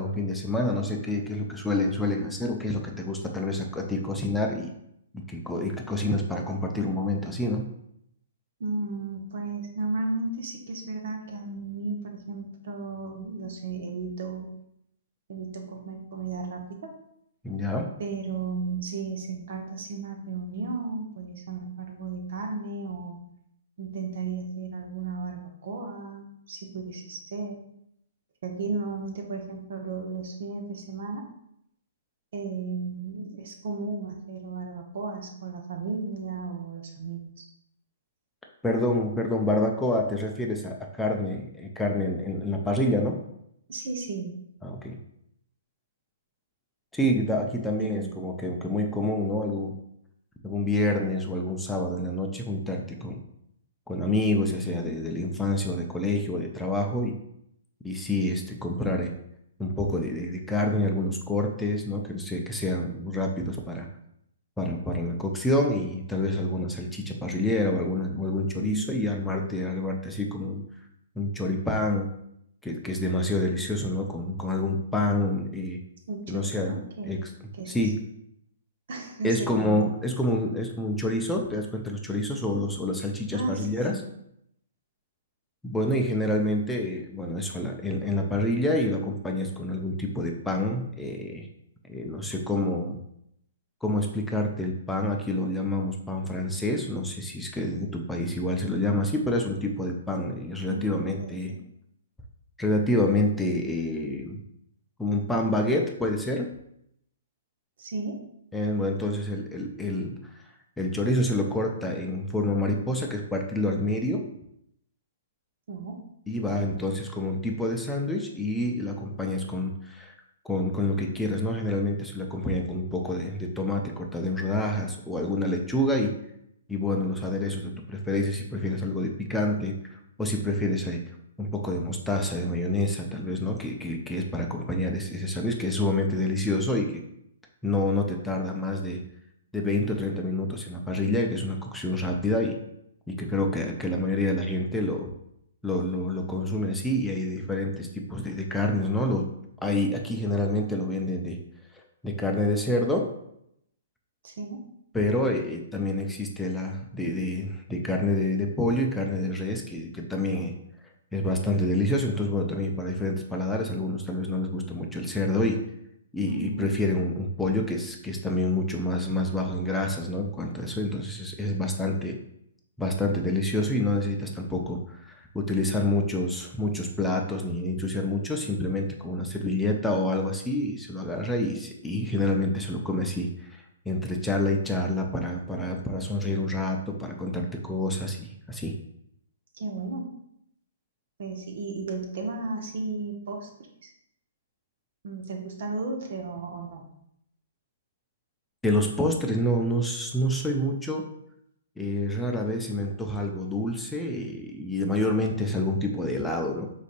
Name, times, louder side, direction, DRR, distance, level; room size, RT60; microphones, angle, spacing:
voice 1, 0.0-4.7 5.1-7.7 17.4-17.9 38.6-43.2 44.6-45.0 46.9-49.8 50.4-53.2 53.9-57.2 57.8-59.1 59.6-63.9 64.6-70.6 71.2-72.1 72.6-75.8 76.3-76.8 77.1-77.3 77.7-78.0 79.2-84.0 85.6-91.5 91.9-93.0 93.8-101.5 102.6-104.4 105.0-106.5 108.5-110.2 110.8-114.3 116.3-120.1 120.4-126.1 126.7-131.0 131.4-137.0 137.6-139.0 139.5-142.6 143.1-145.1 145.6-149.3 149.6-151.4 151.7-153.1 154.9-160.5 161.1-165.6 166.1-172.2 172.8-188.7 198.6-201.1 201.8-206.7, left 1 dB, 5° left, 1 dB, 0.5 m, -28 dB
voice 2, 8.6-14.5 15.3-17.0 18.0-23.2 23.8-27.6 28.4-31.2 32.3-37.5 43.7-44.3 47.8-48.2 68.5-69.2 76.1-77.2 77.5-77.9 78.9-79.8 83.3-84.1 100.7-101.6 107.8-108.2 115.7-116.0 116.4-116.7 154.2-154.6 166.2-167.0 189.5-190.1 191.2-193.5 193.8-193.9 195.0-196.9, right 3 dB, 60° right, 3 dB, 0.9 m, -34 dB
5.1 x 4.0 x 2.5 m, 0.74 s
hypercardioid pair, 125°, 0 cm